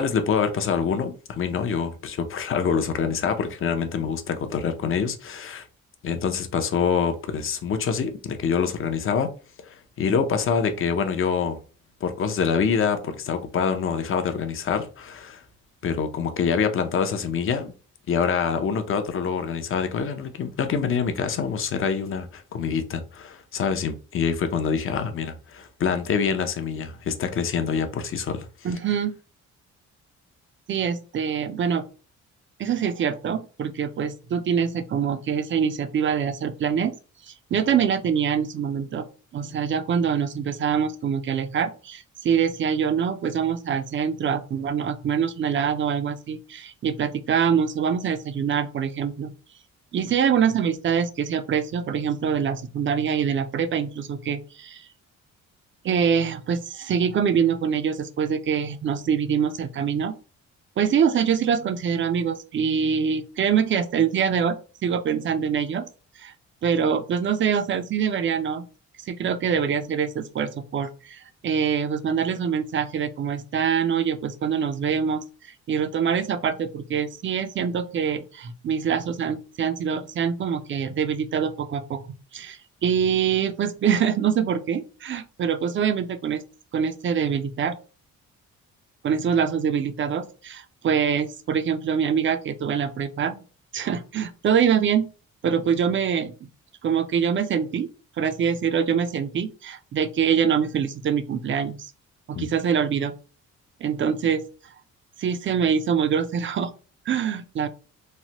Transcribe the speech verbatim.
¿Le puede haber pasado a alguno? A mí no, yo, pues yo por algo los organizaba porque generalmente me gusta cotorrear con ellos. Entonces pasó pues mucho así, de que yo los organizaba y luego pasaba de que, bueno, yo por cosas de la vida, porque estaba ocupado, no dejaba de organizar, pero como que ya había plantado esa semilla y ahora uno que otro luego organizaba de que, oigan, no quieren, no quieren venir a mi casa, vamos a hacer ahí una comidita, ¿sabes? Y, y ahí fue cuando dije, ah, mira, planté bien la semilla, está creciendo ya por sí sola. Ujú. Sí, este, bueno, eso sí es cierto, porque pues tú tienes eh, como que esa iniciativa de hacer planes. Yo también la tenía en su momento, o sea, ya cuando nos empezábamos como que a alejar, sí decía yo, no, pues vamos al centro a tomarnos, a comernos un helado o algo así, y platicábamos, o vamos a desayunar, por ejemplo. Y sí hay algunas amistades que sí aprecio, por ejemplo, de la secundaria y de la prepa, incluso que eh, pues seguí conviviendo con ellos después de que nos dividimos el camino. Pues sí, o sea, yo sí los considero amigos y créeme que hasta el día de hoy sigo pensando en ellos, pero pues no sé, o sea, sí debería, ¿no? Sí creo que debería hacer ese esfuerzo por eh, pues mandarles un mensaje de cómo están, oye, pues cuando nos vemos y retomar esa parte porque sí es siento que mis lazos han- se han sido, se han como que debilitado poco a poco. Y pues no sé por qué, pero pues obviamente con este, con este debilitar, con estos lazos debilitados, pues por ejemplo mi amiga que tuve en la prepa, todo iba bien, pero pues yo me, como que yo me sentí, por así decirlo, yo me sentí de que ella no me felicitó en mi cumpleaños, o quizás se le olvidó. Entonces, sí se me hizo muy grosero la,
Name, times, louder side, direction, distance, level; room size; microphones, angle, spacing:
voice 1, 0.0-5.7 6.0-9.3 9.6-11.6 12.0-15.4 15.8-17.7 18.1-28.5 102.3-102.5, left 6 dB, 45° left, 0.6 m, -25 dB
voice 2, 28.6-29.2 30.7-31.8 32.6-36.9 37.3-39.0 39.3-49.3 49.9-54.9 55.8-60.2 60.8-65.9 66.2-66.3 66.6-68.7 69.0-75.2 75.7-82.0 82.3-86.4 86.7-87.7 89.0-93.4 93.7-95.1 95.4-96.5 96.8-97.9 98.2-101.8 102.3-103.1 103.8-104.7 105.2-106.7 107.1-107.7, right 7 dB, 40° right, 0.4 m, -24 dB
3.1 x 2.0 x 2.8 m
cardioid pair, 90°, 30 cm